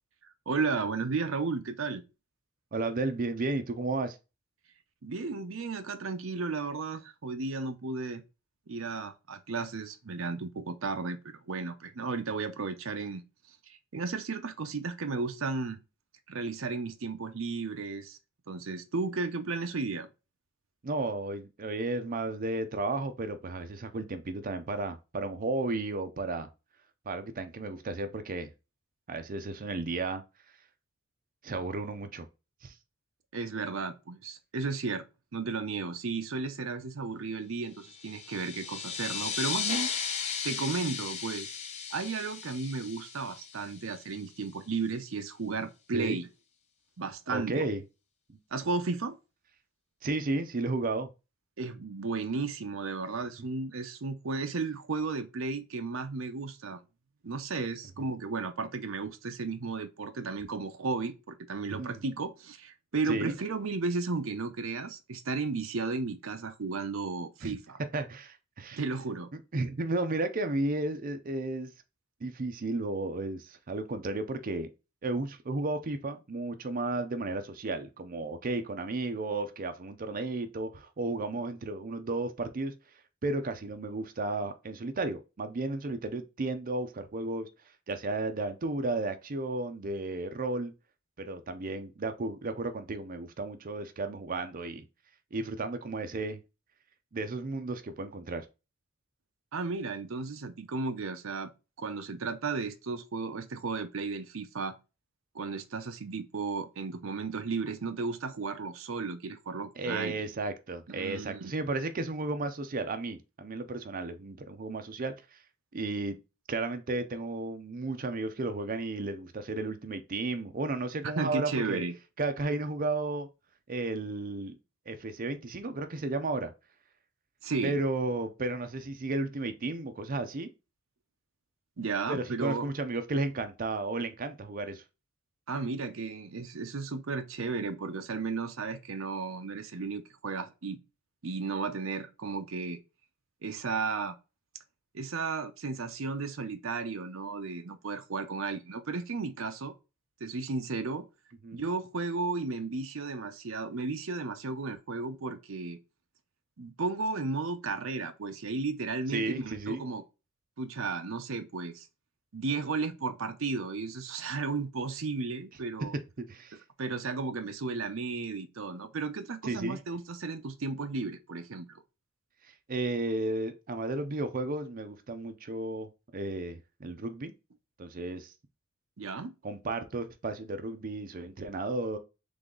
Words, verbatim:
Hola, buenos días Raúl, ¿qué tal? Hola Abdel, bien, bien, ¿y tú cómo vas? Bien, bien, acá tranquilo, la verdad. Hoy día no pude ir a, a clases, me levanté un poco tarde, pero bueno, pues no, ahorita voy a aprovechar en, en hacer ciertas cositas que me gustan realizar en mis tiempos libres. Entonces, ¿tú qué, qué planes hoy día? No, hoy, hoy es más de trabajo, pero pues a veces saco el tiempito también para, para un hobby o para, para algo que también que me gusta hacer porque a veces eso en el día se aburre uno mucho. Es verdad, pues, eso es cierto, no te lo niego. Sí, suele ser a veces aburrido el día, entonces tienes que ver qué cosa hacer, ¿no? Pero más bien, te comento, pues, hay algo que a mí me gusta bastante hacer en mis tiempos libres y es jugar Sí. Play. Ok, Bastante. ¿Has jugado FIFA? sí, sí, sí lo he jugado. Es buenísimo, de verdad. Es un, es un jue- es el juego de Play que más me gusta. No sé, es como que, bueno, aparte que me gusta ese mismo deporte también como hobby, porque también lo Mm, practico, pero sí. prefiero mil veces, aunque no creas, estar enviciado en mi casa jugando FIFA. Te lo juro. No, mira que a mí es, es, es difícil o es algo contrario porque he, us- he jugado FIFA mucho más de manera social, como, ok, con amigos, que hacemos un torneito o jugamos entre unos dos partidos, pero casi no me gusta en solitario. Más bien en solitario tiendo a buscar juegos ya sea de aventura, de acción, de rol, pero también de, acu- de acuerdo contigo, me gusta mucho es quedarme jugando y, y disfrutando como ese, de esos mundos que puedo encontrar. Ah, mira, entonces a ti como que, o sea, cuando se trata de estos juegos, este juego de Play del FIFA, cuando estás así tipo en tus momentos libres, no te gusta jugarlo solo, quieres jugarlo con alguien. Exacto, exacto. Mm. Sí, me parece que es un juego más social. A mí, a mí en lo personal, es un, un juego más social. Y claramente tengo muchos amigos que lo juegan y les gusta hacer el Ultimate Team. Bueno, no sé cómo es Qué ahora porque chévere. cada, cada uno ha jugado el F C veinticinco, creo que se llama ahora. Sí, Pero, pero no sé si sigue el Ultimate Team o cosas así. ya, Pero sí conozco pero, muchos amigos que les encanta o le encanta jugar eso. ah, mira, que es- eso es súper chévere, porque, o sea, al menos sabes que no, no eres el único que juegas y, y no va a tener como que esa, esa sensación de solitario, ¿no? De no poder jugar con alguien, ¿no? Pero es que en mi caso, te soy sincero, Ujú. yo juego y me envicio demasiado, me vicio demasiado con el juego porque pongo en modo carrera, pues, y ahí literalmente Sí, me sí, meto sí. como, pucha, no sé, pues, diez goles por partido, y eso es o sea, algo imposible, pero, pero, o sea, como que me sube la media y todo, ¿no? Pero, ¿qué otras Sí, cosas más sí. te gusta hacer en tus tiempos libres, por ejemplo? Eh, además de los videojuegos, me gusta mucho eh, el rugby. Entonces, ¿Ya? comparto espacios de rugby, soy entrenador.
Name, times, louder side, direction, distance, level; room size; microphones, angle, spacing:
voice 1, 0.5-2.0 5.0-8.2 8.7-15.8 16.3-18.2 18.5-20.1 33.3-35.0 35.3-39.9 40.2-41.5 41.9-46.3 47.0-47.7 48.5-49.2 51.6-56.8 57.2-67.8 68.7-69.3 99.5-101.5 101.8-104.8 105.3-110.2 110.9-111.5 121.2-121.9 127.4-127.7 131.8-132.7 135.5-140.8 141.2-142.8 143.4-144.2 144.9-149.7 150.2-151.1 151.5-155.8 156.6-160.0 160.6-161.9 162.3-166.0 166.8-171.8 179.0-179.3, right 4 dB, 85° right, 0.7 m, -34 dB
voice 2, 2.7-4.2 20.8-26.5 27.1-28.5 29.1-30.2 31.4-32.3 32.6-32.7 45.9-46.2 47.3-47.8 48.3-48.4 50.0-51.1 61.8-62.0 63.1-63.4 67.4-67.6 67.9-68.8 69.5-71.7 72.2-74.7 75.0-82.7 83.2-87.5 87.9-90.7 91.2-94.8 95.3-96.4 97.1-98.5 109.8-115.4 115.7-116.2 116.5-121.8 122.2-123.3 123.7-124.5 124.9-126.5 127.6-130.5 132.1-134.8 151.4-151.6 159.1-159.8 166.3-166.6 169.4-169.8 172.7-177.3 177.8-178.3 179.4-182.0, right 2 dB, 45° right, 0.6 m, -33 dB
sound 1, 37.9-44.1, left 6 dB, 35° left, 0.7 m, -36 dB
3.8 x 3.4 x 3.7 m
head